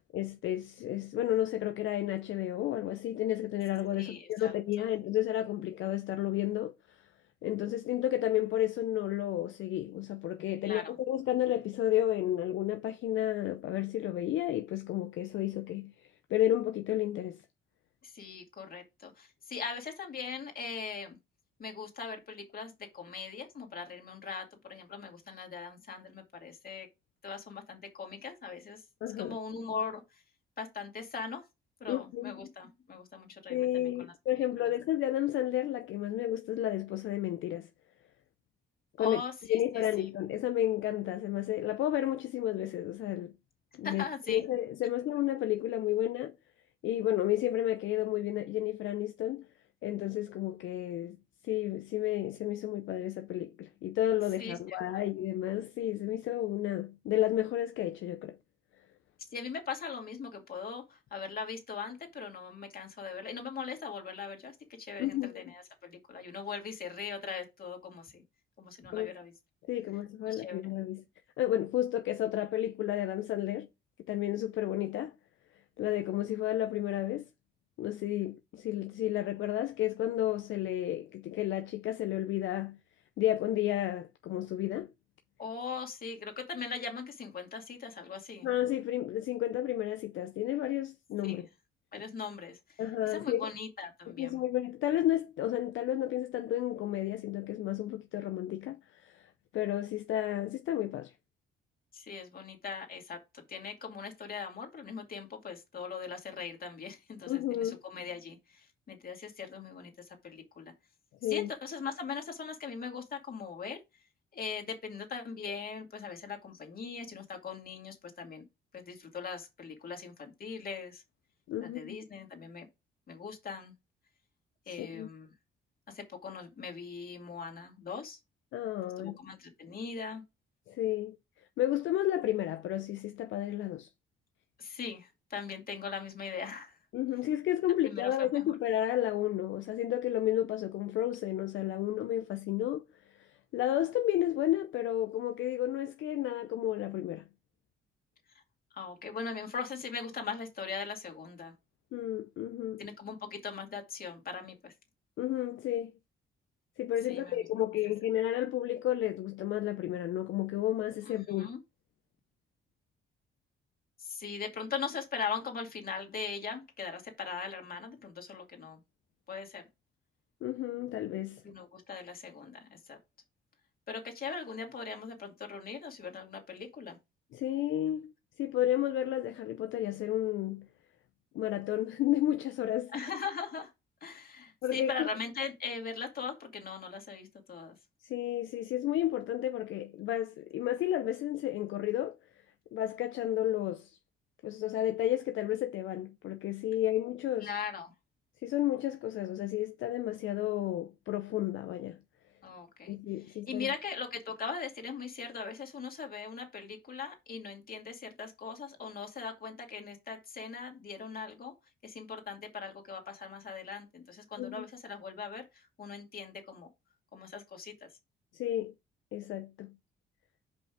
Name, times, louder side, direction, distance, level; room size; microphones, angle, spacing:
voice 1, 0.1-7.0 7.4-15.9 16.3-17.4 29.0-29.4 31.9-32.4 33.5-37.7 39.0-39.2 39.5-43.3 43.8-46.3 46.8-49.5 49.8-51.2 51.4-58.4 65.0-65.4 68.9-69.1 69.7-71.0 71.4-73.7 74.1-75.1 75.8-77.3 77.8-82.8 83.2-84.9 88.4-91.5 92.8-93.5 94.2-101.1 107.3-107.8 111.2-111.5 121.5-122.0 124.8-125.1 128.5-129.2 130.7-131.2 131.6-133.9 136.9-142.8 143.1-143.3 143.5-147.2 151.9-152.8 155.2-155.9 156.8-161.5 170.4-171.4 177.3-178.1 178.4-180.7 181.3-182.9 184.6-185.1 188.0-192.2 192.7-193.9 194.4-197.5 198.4-202.0 202.9-203.7 214.4-214.6 218.3-218.7 219.1-219.7, left 13 dB, 75° left, 0.6 m, -32 dB
voice 2, 3.9-4.9 10.6-11.0 18.0-21.2 21.6-26.9 27.2-28.8 29.2-30.2 30.6-31.4 31.8-34.1 39.0-39.8 43.8-44.4 54.4-55.0 59.3-68.2 68.6-69.3 70.3-70.7 85.4-88.5 91.2-91.5 91.9-92.8 93.1-94.4 101.9-103.2 103.5-110.7 111.3-113.8 114.3-118.4 118.7-121.0 121.6-122.7 123.1-123.7 124.7-125.3 125.9-128.2 129.0-130.2 134.6-136.8 137.8-138.5 148.3-148.4 148.7-151.5 152.8-154.7 157.1-157.4 161.0-161.6 164.0-168.8 169.3-169.6 171.4-173.0 173.9-177.0 182.9-183.7 184.0-187.8 197.4-197.9 202.4-203.0 203.3-211.5 211.8-216.7 217.1-217.9, left 5 dB, 50° left, 2.4 m, -40 dB
5.5 x 5.2 x 4.9 m
cardioid pair, 90°, 20 cm